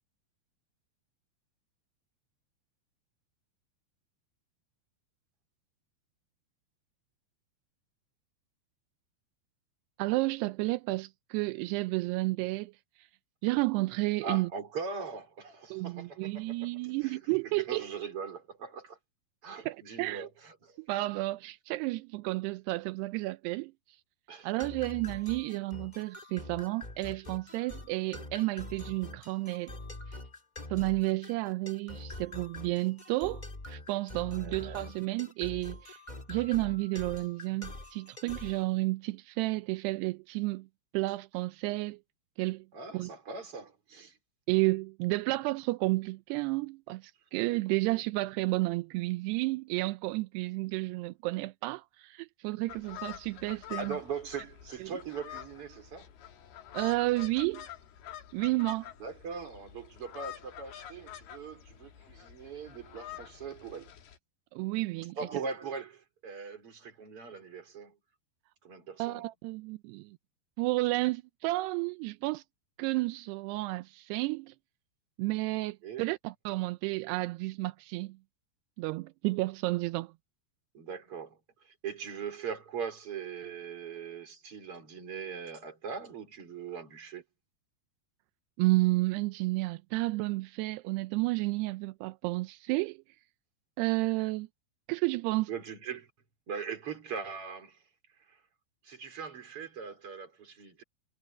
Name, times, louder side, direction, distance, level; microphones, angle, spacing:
voice 1, 10.0-12.7 13.4-14.5 15.7-17.8 19.7-20.3 20.8-23.7 24.4-29.8 30.7-36.0 36.3-40.7 40.9-42.0 42.4-42.7 42.9-43.1 44.5-54.0 56.7-57.7 58.3-58.9 64.5-65.2 69.0-70.2 70.6-72.4 72.8-74.5 75.2-78.2 78.8-80.1 88.6-93.0 93.8-94.5 94.9-95.5, right 21 dB, 85° right, 2.7 m, -31 dB
voice 2, 14.2-17.3 17.6-19.0 19.4-20.8 24.3-24.6 34.2-34.6 42.7-44.2 53.5-56.1 59.0-63.9 65.1-68.0 68.6-69.3 75.8-76.1 80.7-87.2 95.5-96.1 96.5-97.8 98.2-98.4 98.8-100.8, right 6 dB, 35° right, 4.7 m, -41 dB
Stacatto rhythm, 24.6-38.7, left 2 dB, 30° left, 0.7 m, -45 dB
sound 1, 52.7-64.2, left 12 dB, 70° left, 4.2 m, -47 dB
omnidirectional pair, 4.7 m